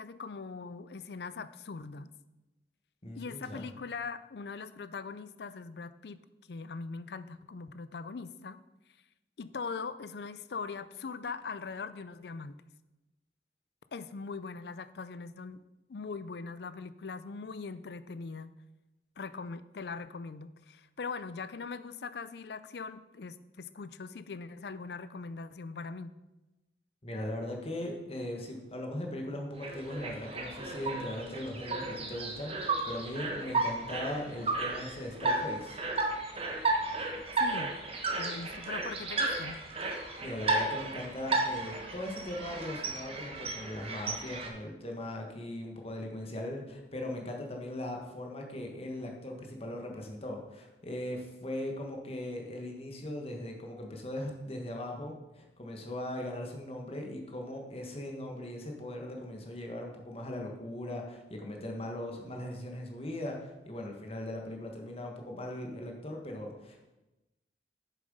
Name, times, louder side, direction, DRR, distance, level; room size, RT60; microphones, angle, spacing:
voice 1, 0.0-2.1 3.1-6.2 6.5-8.6 9.4-12.6 13.9-15.6 15.9-18.5 19.2-26.2 37.4-37.7 38.1-39.6, left 4 dB, 65° left, 14 dB, 0.5 m, -41 dB
voice 2, 3.0-3.7 27.0-35.8 40.2-67.0, left 1 dB, 35° left, 2 dB, 1.5 m, -39 dB
sound 1, 29.6-44.5, right 3 dB, 35° right, 1.2 m, -34 dB
7.5 x 6.8 x 5.4 m, 1.0 s
head